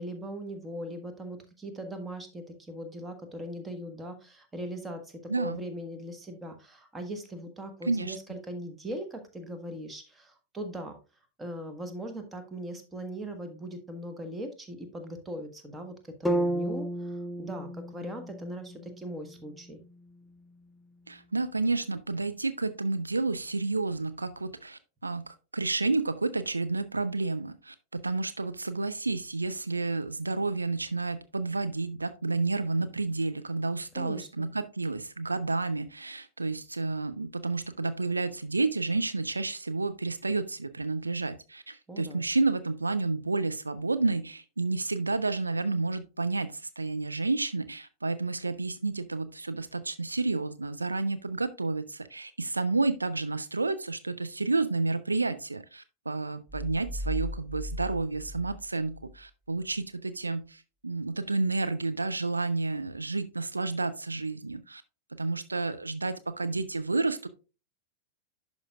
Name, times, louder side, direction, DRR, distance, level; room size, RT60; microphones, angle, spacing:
voice 1, 0.0-11.0 11.4-19.8 33.9-34.5 41.9-42.2, right 1 dB, 15° right, 6 dB, 1.3 m, -40 dB
voice 2, 5.3-5.6 7.9-8.2 21.1-64.8 65.2-67.3, right 3 dB, 80° right, 12 dB, 0.4 m, -30 dB
sound 1, 16.2-20.3, right 1 dB, 5° left, 0.5 m, -33 dB
sound 2, 56.5-59.2, equal, 40° right, 2.3 m, -38 dB
11.0 x 5.0 x 2.3 m, 0.31 s
figure-of-eight pair, 90°, 0 cm